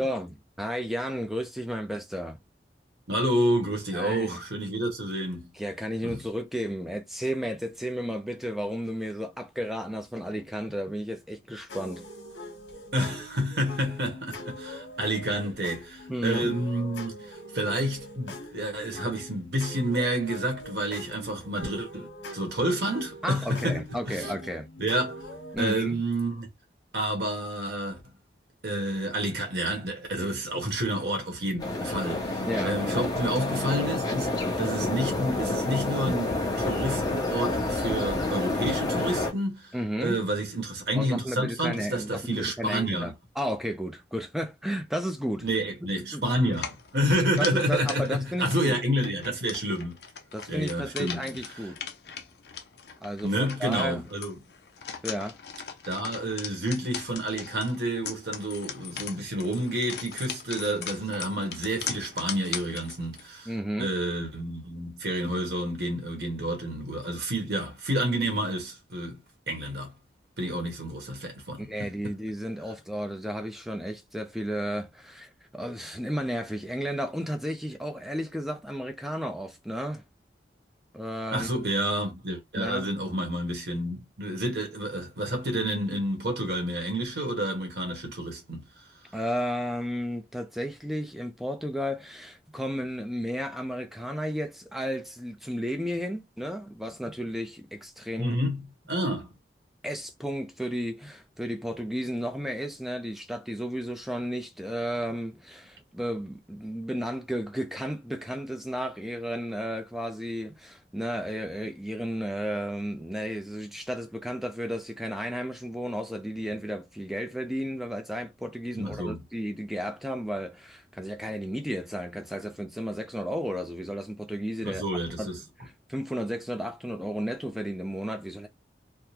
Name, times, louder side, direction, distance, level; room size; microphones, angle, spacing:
voice 1, 0.0-2.4 3.9-4.4 5.5-12.1 16.1-16.5 23.2-24.7 25.5-26.0 32.5-32.8 39.7-40.2 41.0-45.5 45.8-46.2 47.4-48.8 50.3-51.8 53.0-54.0 55.0-55.4 63.5-63.9 71.6-80.0 80.9-81.6 82.5-82.9 89.1-98.4 99.8-124.8 125.2-125.3 125.9-128.5, equal, ahead, 0.5 m, -33 dB
voice 2, 3.1-5.5 6.0-6.2 12.9-22.1 22.3-24.3 24.8-25.2 25.6-26.5 26.9-28.0 28.6-43.1 45.4-49.9 50.5-51.2 51.6-51.7 53.2-54.4 55.8-63.5 63.8-69.2 69.5-69.9 70.4-71.9 81.3-88.6 98.2-99.3 118.7-119.2 124.6-125.4, right 1 dB, 70° right, 1.3 m, -29 dB
sound 1, 11.7-25.6, left 1 dB, 90° left, 1.1 m, -43 dB
sound 2, 31.6-39.3, left 2 dB, 20° left, 1.0 m, -29 dB
sound 3, 46.5-63.3, left 7 dB, 65° left, 0.6 m, -40 dB
3.6 x 2.1 x 2.9 m
head